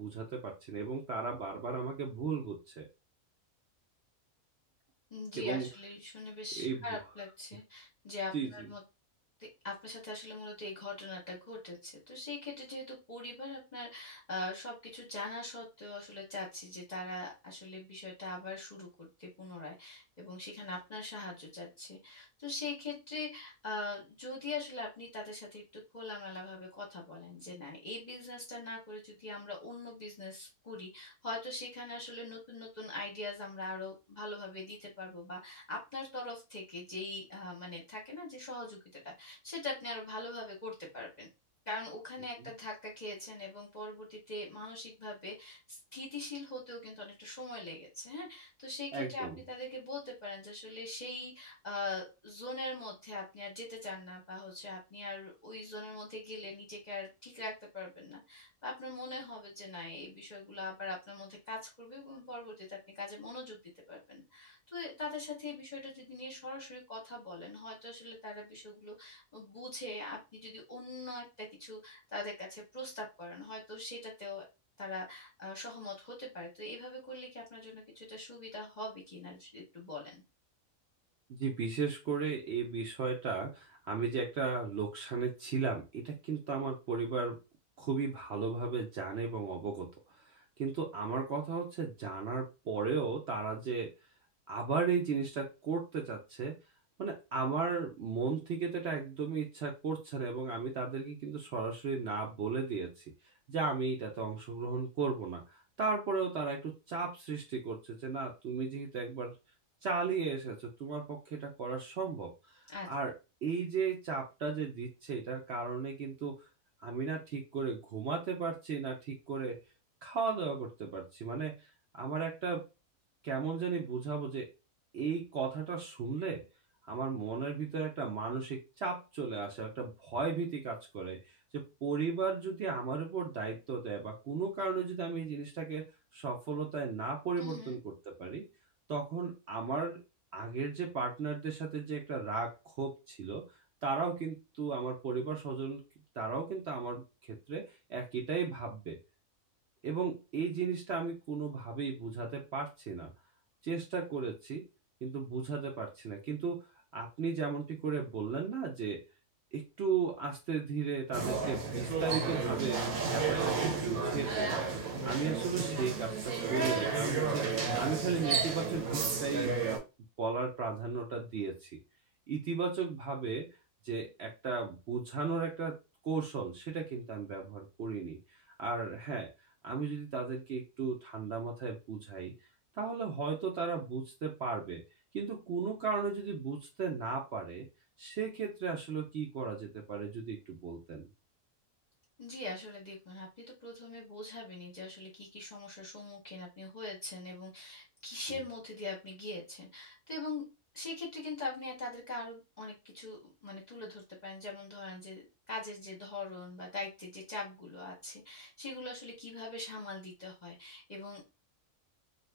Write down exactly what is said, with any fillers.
বুঝাতে পারছি না এবং তারা বারবার আমাকে ভুল বুঝছে। উম জি, এবং আসলেই শুনে বেশ এই ভু খারাপ লাগছে যে জি, আপনার জি। মধ্যে আপনার সাথে আসলে মূলত এই ঘটনাটা ঘটেছে। তো সেই ক্ষেত্রে যেহেতু পরিবার আপনার আ সবকিছু জানা সত্ত্বেও আসলে চাচ্ছি যে তারা আসলে বিষয়টা আবার শুরু করতে পুনরায় এবং সেখানে আপনার সাহায্য চাচ্ছে। তো সেই ক্ষেত্রে আ যদি আসলে আপনি তাদের সাথে একটু খোলামেলাভাবে কথা বলেন যে, "না, এই বিজনেসটা না করে যদি আমরা অন্য বিজনেস করি, হয়তো সেখানে আসলে নতুন, নতুন আইডিয়াস আমরা আরো ভালোভাবে দিতে পারবো বা আপনার তরফ থেকে যেই আ মানে থাকে না যে সহযোগিতাটা, সেটা আপনি আরো ভালোভাবে করতে পারবেন। কারণ ওখানে হুম, একটা ধাক্কা খেয়েছেন এবং পরবর্তীতে মানসিকভাবে স্থিতিশীল হতেও কিন্তু অনেকটা সময় লেগেছে, হ্যাঁ? তো সেই ক্ষেত্রে একদম। আপনি তাদেরকে বলতে পারেন যে আসলে সেই আ জোনের মধ্যে আপনি আর যেতে চান না বা হচ্ছে আপনি আর ওই জোনের মধ্যে গেলে নিজেকে আর ঠিক রাখতে পারবেন না। বা আপনার মনে হবে যে না, এই বিষয়গুলো আবার আপনার মধ্যে কাজ করবে এবং পরবর্তীতে আপনি কাজে মনোযোগ দিতে পারবেন। তো এ তাদের সাথে এই বিষয়টা যদি নিয়ে সরাসরি কথা বলেন, হয়তো আসলে তারা বিষয়গুলো ও বুঝে আপনি যদি অন্য একটা কিছু তাদের কাছে প্রস্তাব করেন, হয়তো সেটাতেও তারা আ সহমত হতে পারে। তো এভাবে করলে কি আপনার জন্য কিছুটা সুবিধা হবে কিনা যদি একটু বলেন? জি, বিশেষ করে এই বিষয়টা আমি যে একটা লোকসানে ছিলাম, এটা কিন্তু আমার পরিবার খুবই ভালোভাবে জানে এবং অবগত। কিন্তু আমার কথা হচ্ছে জানার পরেও তারা যে আবার এই জিনিসটা করতে চাচ্ছে, মানে আমার মন থেকে তো এটা একদমই ইচ্ছা করছে না এবং আমি তাদেরকে কিন্তু সরাসরি না বলে দিয়েছি যে, "আমি এটাতে অংশগ্রহণ করব না।" তারপরেও তারা একটু চাপ সৃষ্টি করছে যে, "না, তুমি যেহেতু একবার চালিয়ে এসেছো, তোমার পক্ষে এটা করা সম্ভব।" আর আচ্ছা। এই যে চাপটা যে দিচ্ছে, এটার কারণে কিন্তু আমি না ঠিক করে ঘুমাতে পারছি, না ঠিক করে খাওয়া-দাওয়া করতে পারছি। মানে আমার একটা কেমন জানি বুঝাবো যে এই কথাটা শুনলে আমার মনের ভিতরে একটা মানসিক চাপ চলে আসে, একটা ভয়ভীতি কাজ করে যে পরিবার যদি আমার উপর দায়িত্ব দেয় বা কোনো কারণে যদি আমি এই জিনিসটাকে সফলতায় না হু, হু। পরিবর্তন করতে পারি, তখন আমার আগের যে পার্টনারদের সাথে যে একটা রাগ ক্ষোভ ছিল, তারাও কিন্তু আমার পরিবার স্বজন তারাও কিন্তু আমার ক্ষেত্রে একইটাই ভাববে। এবং এই জিনিসটা আমি কোনোভাবেই বুঝাতে পারছি না। চেষ্টা করেছি কিন্তু বুঝাতে পারছি না। কিন্তু আপনি যেমনটি করে বললেন না যে, একটু আস্তে ধীরে তাদেরকে বিস্তারিতভাবে ব্যাপারটাকে বুঝিয়ে বলা। আমি আসলে সেই কাজটা করিনি। কারণ হচ্ছে আমি খালি নেতিবাচক দিকটাই বলার প্রাধান্যটা দিয়েছি। ইতিবাচকভাবে যে একটা বোঝানোর একটা কৌশল সেটা কিন্তু আমি ব্যবহার করিনি। আর হ্যাঁ, আমি যদি তাদেরকে একটু ঠান্ডা মাথায় বুঝাই, তাহলে হয়তো তারা বুঝতে পারবে। কিন্তু কোনো কারণে যদি বুঝতে না পারে, সেক্ষেত্রে আসলে কি করা যেতে পারে যদি একটু বলতেন? জি, আসলে দেখুন, আপনি তো প্রথম এ বোঝাবেনই যে আসলে কি, কি সমস্যার সম্মুখীন আপনি হয়েছেন এবং জি, কিসের মধ্যে দিয়ে আপনি গিয়েছেন। তো এবং সেক্ষেত্রে কিন্তু আপনি তাদেরকে আরো অনেক কিছু মানে তুলে ধরতে পারেন। যেমন ধরেন যে কাজের যে ধরন বা দায়িত্বের যে চাপগুলো আছে, সেগুলো আসলে কিভাবে সামাল দিতে হয় এবং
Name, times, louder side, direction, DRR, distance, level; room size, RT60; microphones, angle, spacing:
voice 1, 0.0-2.9 5.3-5.7 6.6-6.8 8.3-8.5 48.9-49.4 81.3-87.4 87.8-89.9 90.3-93.9 94.5-96.5 97.0-103.0 103.5-109.3 109.8-112.3 112.9-113.1 113.4-116.4 116.8-119.6 120.0-121.7 121.9-122.7 123.2-124.5 124.9-126.4 126.9-135.8 136.1-137.8 138.1-138.5 138.9-140.0 140.3-143.4 143.8-145.8 146.2-149.0 149.8-153.1 153.6-154.6 155.0-156.6 156.9-159.0 159.5-162.8 163.1-164.7 165.0-167.5 167.8-169.5 170.2-171.8 172.3-173.5 173.8-175.8 176.0-178.2 178.6-179.3 179.6-182.3 182.8-184.8 185.1-187.7 188.0-191.1, right 5 dB, 60° right, 1 dB, 0.7 m, -35 dB
voice 2, 5.1-8.8 9.4-41.3 41.7-74.4 74.8-80.2 112.7-112.9 137.4-137.8 164.9-165.1 192.2-200.4 200.7-211.2, left 2 dB, 35° left, -2 dB, 0.7 m, -42 dB
sound 1, 161.1-169.8, right 4 dB, 80° right, 1.2 m, -32 dB
2.8 x 2.4 x 3.2 m, 0.28 s
omnidirectional pair, 1.5 m